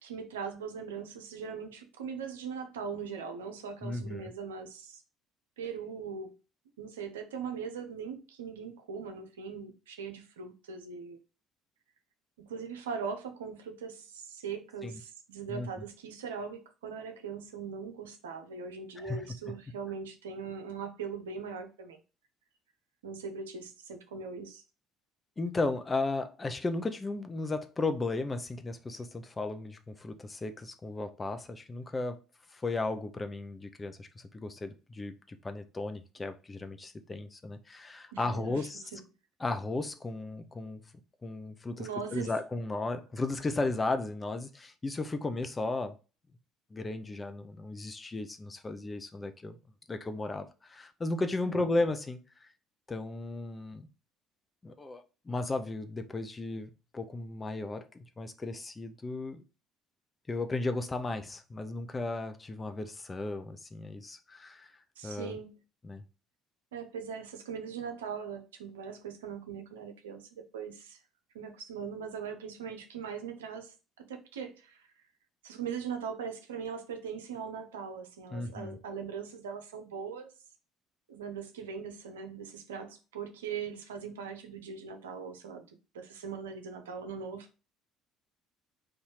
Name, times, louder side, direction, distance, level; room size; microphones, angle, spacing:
voice 1, 0.0-5.0 5.6-6.4 6.8-11.2 12.4-22.0 23.0-24.6 38.1-39.0 41.8-42.3 51.4-51.8 65.0-65.6 66.7-71.0 71.3-74.9 75.4-80.3 81.1-85.6 85.9-87.5, right 6 dB, 85° right, 0.7 m, -40 dB
voice 2, 3.8-4.2 14.8-15.0 15.5-15.7 19.0-19.2 25.4-32.2 32.5-38.8 39.4-40.8 41.2-46.0 46.7-49.6 49.9-52.5 52.9-53.9 54.6-59.4 60.3-64.7 65.0-65.4 65.8-66.0 78.3-78.8, left 2 dB, 25° left, 0.7 m, -35 dB
4.2 x 2.6 x 4.5 m
hypercardioid pair, 60°, 0 cm